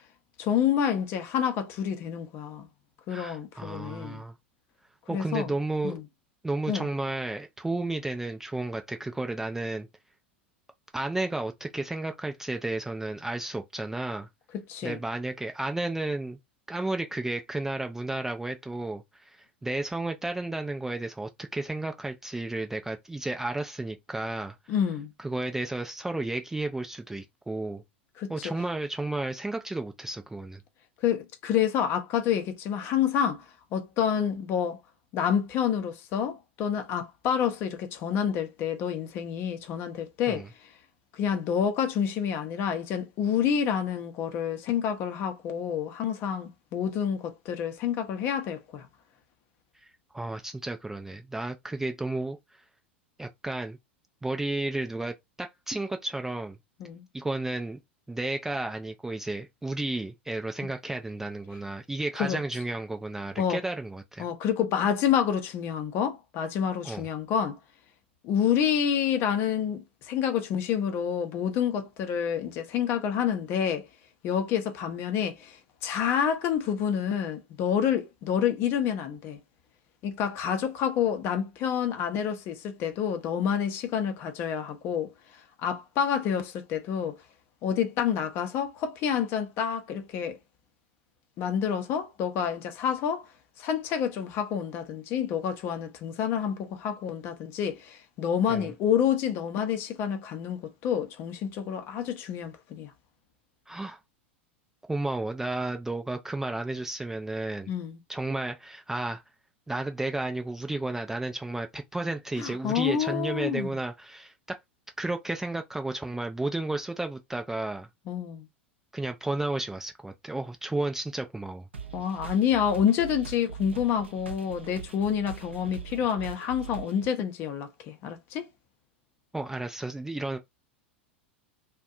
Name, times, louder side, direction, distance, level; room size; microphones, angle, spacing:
voice 1, 0.4-2.7 3.1-4.2 5.1-5.5 5.8-6.0 6.7-6.9 14.7-15.0 24.7-25.1 28.2-28.3 31.0-33.4 33.7-34.8 35.1-40.5 41.2-48.9 56.8-57.0 62.2-62.4 63.4-63.6 64.2-67.6 68.2-73.9 74.2-75.6 75.8-79.4 80.0-85.1 85.6-87.2 87.6-90.4 91.4-93.3 93.6-102.9 107.7-108.0 112.4-113.7 118.1-118.5 121.9-128.5, left 8 dB, 40° left, 0.6 m, -28 dB
voice 2, 3.1-4.3 5.1-6.0 6.4-9.9 10.9-14.3 14.8-16.4 16.7-24.6 25.2-27.8 28.3-30.6 40.3-40.5 49.8-49.9 50.1-52.4 53.2-53.8 54.2-56.6 57.1-57.8 58.1-64.3 66.8-67.1 98.5-98.7 103.7-104.0 104.9-107.7 108.1-109.2 109.7-114.6 115.0-117.9 118.9-121.6 129.3-130.4, right 2 dB, 5° right, 0.3 m, -32 dB
sound 1, 121.7-127.1, right 6 dB, 75° right, 0.6 m, -41 dB
2.5 x 2.2 x 2.4 m
figure-of-eight pair, 90°, 6 cm